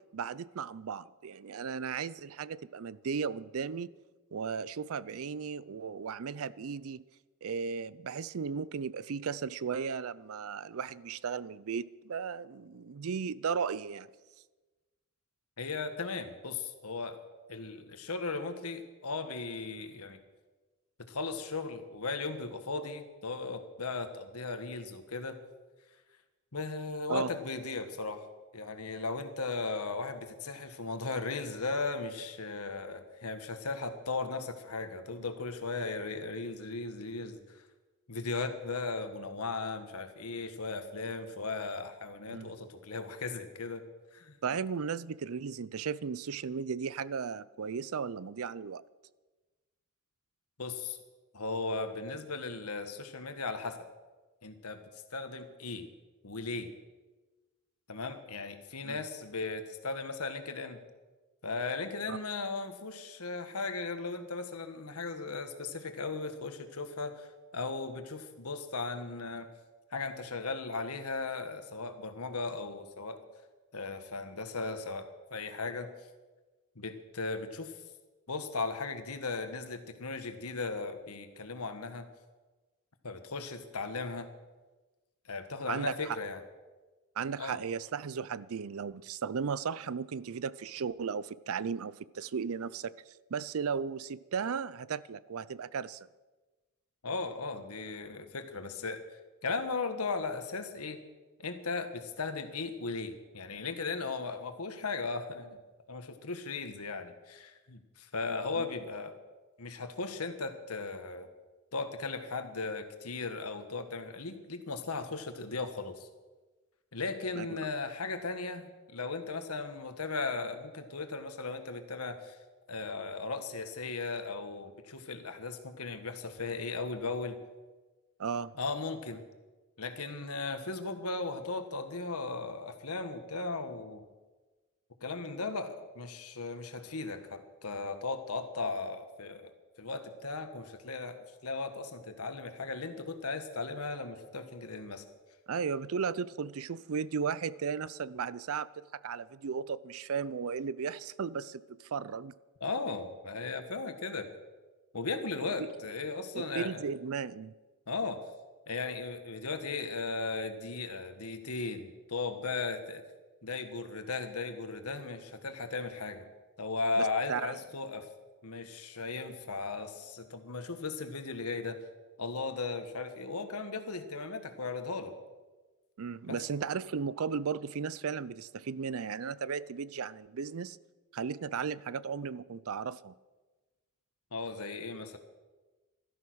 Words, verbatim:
بعدتنا عن بعض. يعني انا انا عايز الحاجه تبقى ماديه قدامي واشوفها بعيني و- واعملها بايدي. آه، بحس ان ممكن يبقى فيه كسل شويه لما الواحد بيشتغل من البيت. ب- دي ده رايي يعني. هي تمام. بص، هو ال- الشغل ريموتلي اه بي يعني بتخلص الشغل وباقي اليوم بيبقى فاضي، تقعد بقى تقضيها ريلز وكده. ما- وقتك اه. بيضيع بصراحة. يعني لو انت واحد بتتسحل في موضوع الريلز ده، مش يعني مش هتلحق تطور نفسك في حاجة، هتفضل كل شوية ري- ريلز ريلز ريلز، فيديوهات بقى منوعة، مش عارف ايه، شوية أفلام، شوية حيوانات مم. وقطط وكلاب وحاجات زي كده. صحيح، بمناسبه الريلز، انت شايف ان السوشيال ميديا دي حاجه كويسه ولا مضيعه للوقت؟ بص، هو بالنسبة للسوشيال ميديا على حسب انت بتستخدم ايه وليه. تمام؟ يعني في مم. ناس بتستخدم مثلا لينكد ان، فلينكد ان اه. ما ما فيهوش حاجه غير لو انت مثلا حاجه سبيسيفيك قوي بتخش تشوفها، او بتشوف بوست عن حاجه انت شغال عليها، سواء برمجه او سواء آه، في هندسه، سواء في اي حاجه. بت بتشوف بوست على حاجه جديده نزلت، تكنولوجي جديده بيتكلموا عنها، فبتخش تتعلمها، آه، بتاخد عنها عندك فكره حق. يعني. عندك حق، اه، هي سلاح ذو حدين. لو بتستخدمها صح ممكن تفيدك في الشغل او في التعليم او في التسويق لنفسك، بس لو سبتها هتاكلك وهتبقى كارثة. اه، اه، دي فكرة. بس كلام برضه على اساس ايه انت بتستخدم ايه وليه. يعني لينكد ان هو ما ما فيهوش حاجة انا ما شفتلوش ريلز يعني. فهو بيبقى مش هتخش انت ت- تقعد تكلم حد كتير، او تقعد تعمل ليك ليك مصلحة تخش تقضيها وخلاص. لكن ايوه. آه، حاجة تانية، لو انت مثلا متابع ممكن تويتر مثلا، لو انت بتتابع آه، آراء سياسية، او بتشوف الأحداث ممكن اللي بيحصل فيها ايه أول بأول، اه. اه ممكن. لكن آه، فيسبوك بقى وهتقعد تقضيها افلام وبتاع و... وكلام من ده، لا، مش مش هتفيدك. هت- هتقعد تقطع في في الوقت بتاعك، ومش هتلاقي مش هتلاقي وقت اصلا تتعلم الحاجه اللي انت كنت عايز تتعلمها لما شفتها في لينكد ان مثلا. ايوه، بتقول هتدخل تشوف فيديو واحد تلاقي نفسك بعد ساعة بتضحك على فيديو قطط، مش فاهم هو ايه اللي بيحصل بس بتتفرج. اه، ما هي فعلا كده، وبياكل الوقت ايه اصلا الريلز يعني. ادمان. اه، يعني فيديوهات ايه، آه دقيقة دقيقتين تقعد بقى ت- ده يجر ده ده يجر ده، مش هتلحق تعمل حاجة. لو بس عايز عايز توقف مش هينفع. أص- طب ما اشوف بس الفيديو اللي جاي ده، الله ده مش عارف ايه، وهو كمان بياخد اهتماماتك ويعرضها لك. مم. بس بس انت عارف، في المقابل برضو في ناس فعلا بتستفيد منها. يعني انا تابعت بيج عن البيزنس، خلتني اتعلم حاجات عمري ما كنت اعرفها. اه، زي ايه مثلا؟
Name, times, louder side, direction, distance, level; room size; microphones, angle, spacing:
voice 1, 0.1-3.9 4.3-7.0 7.4-14.1 27.1-27.3 42.3-42.5 44.4-48.8 58.8-59.0 62.1-62.2 85.7-86.2 87.2-92.9 93.3-96.1 108.5-108.7 117.3-117.6 128.2-128.5 145.5-152.3 155.6-155.7 156.3-157.5 167.0-167.5 176.0-180.8 181.1-183.1, right 6 dB, 70° right, 0.5 m, -35 dB
voice 2, 15.6-17.2 17.5-20.2 21.1-25.4 26.5-28.3 28.5-37.6 38.1-43.8 44.1-44.4 50.6-51.0 51.3-53.9 54.4-54.8 55.1-55.9 56.2-56.7 57.9-60.8 61.4-67.3 67.5-69.5 69.9-73.2 73.7-75.9 76.7-77.7 78.3-82.0 83.0-84.3 85.3-86.4 87.4-87.6 97.0-99.0 99.4-101.0 101.4-105.6 105.9-109.1 109.6-111.3 111.7-116.1 116.9-122.4 122.7-127.4 128.6-129.2 129.8-134.0 135.0-145.0 152.6-154.3 154.9-156.8 157.9-158.2 158.7-163.0 163.4-166.3 166.6-168.1 168.4-171.8 172.2-175.1 176.3-176.4 184.3-185.2, left 3 dB, 80° left, 1.6 m, -37 dB
16.0 x 13.0 x 6.2 m
head